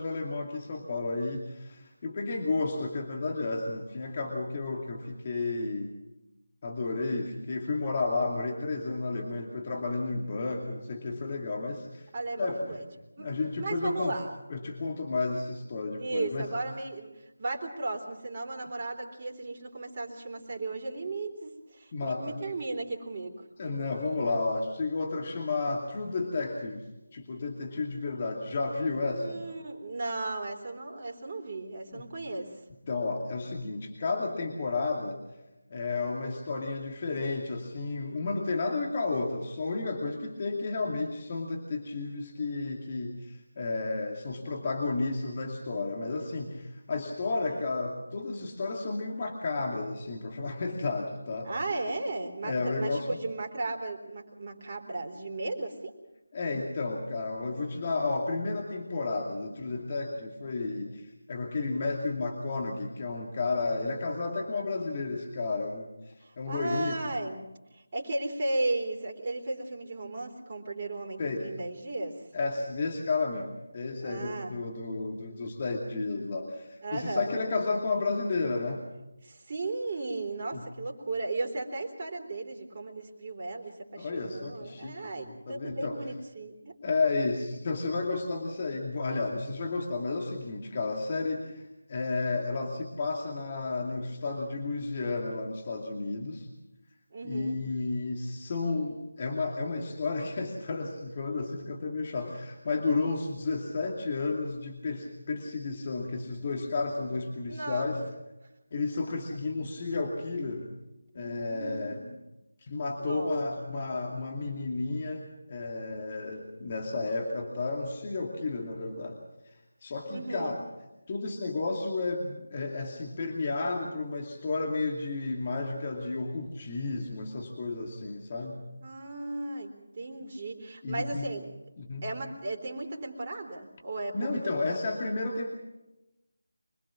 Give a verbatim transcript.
alemão aqui em São Paulo. Aí eu peguei gosto, que a verdade é essa. No fim, acabou que eu, que eu fiquei... Adorei, fiquei, fui morar lá, morei três anos na Alemanha, depois trabalhando em banco, não sei o que, foi legal, mas... Alemão, é, a gente depois eu, conto, eu te conto mais essa história depois. Isso, mas... agora me... vai pro próximo, senão meu namorado aqui, se a gente não começar a assistir uma série hoje, ele me, Mata. me termina aqui comigo. É, não, vamos lá, ó. Tem outra que chama True Detective, tipo detetive de verdade. Já viu essa? Hum, não, essa eu não, essa eu não vi, essa eu não conheço. Então, ó, é o seguinte, cada temporada... É uma historinha diferente, assim, uma não tem nada a ver com a outra, só a única coisa que tem é que realmente são detetives que, que é, são os protagonistas da história, mas assim, a história, cara, todas as histórias são meio macabras, assim, pra falar a verdade, tá? Ah, é? Ma é mas negócio... tipo de macabra, macabras, de medo, assim? É, então, cara, eu vou te dar, ó, a primeira temporada do True Detective foi... É com aquele Matthew McConaughey, que é um cara... Ele é casado até com uma brasileira, esse cara. É um loirinho. Ai, é que ele fez... Ele fez um filme de romance, Como Perder o Homem em dez Dias? É, desse cara mesmo. Esse aí ah. do, do, do, dos dez dias lá. E você sabe que ele é casado com uma brasileira, né? Sim! Nossa, que loucura. E eu sei até a história dele, de como ele viu ela e se apaixonou. Olha só que chique. Ai, tá tudo bem então, bonitinho. É isso. Então você vai gostar desse aí. Aliás, não sei se vai gostar, mas é o seguinte, cara. A série, é, ela se passa na, no estado de Louisiana, lá nos Estados Unidos. Uhum. E são... É uma, é uma história que a história, falando assim, fica até meio chato. Mas durou uns dezessete anos de perseguição, que esses dois caras são dois policiais. Não. Eles estão perseguindo um serial killer é, que matou uma, uma, uma menininha é, nessa época, tá? Um serial killer, na verdade. Só que, uhum. cara, todo esse negócio é, é, é assim, permeado por uma história meio de mágica de ocultismo, essas coisas assim, sabe? Ah, entendi. Mas, e, assim, uhum. é uma, é, tem muita temporada? Ou é Não, então, essa é a primeira temporada.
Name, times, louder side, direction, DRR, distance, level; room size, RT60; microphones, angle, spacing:
voice 1, 0.0-5.9 6.6-12.1 12.4-12.8 13.2-14.2 14.5-16.5 21.9-22.4 23.6-26.8 27.1-29.6 31.9-32.0 32.9-35.2 35.7-51.5 52.4-53.2 56.3-65.9 66.4-67.0 71.2-71.5 72.3-78.9 80.5-80.6 84.0-86.0 86.8-91.6 91.9-96.5 97.2-108.0 108.7-110.7 111.1-112.2 112.6-119.2 119.8-120.7 121.1-128.6 130.8-131.3 131.8-132.0 134.1-135.5, left 3 dB, 35° left, 1 dB, 2.5 m, -32 dB
voice 2, 12.1-12.8 13.2-13.3 13.6-14.3 16.0-23.4 29.1-32.6 51.4-55.9 66.2-67.5 67.7-72.2 74.0-74.5 76.8-77.3 79.2-86.8 97.1-97.6 107.5-107.9 111.4-112.0 113.0-113.3 120.1-120.6 128.8-131.5 132.0-134.8, right 2 dB, 35° right, 1 dB, 3.8 m, -35 dB
25.5 x 21.5 x 6.1 m, 0.97 s
figure-of-eight pair, 165°, 0 cm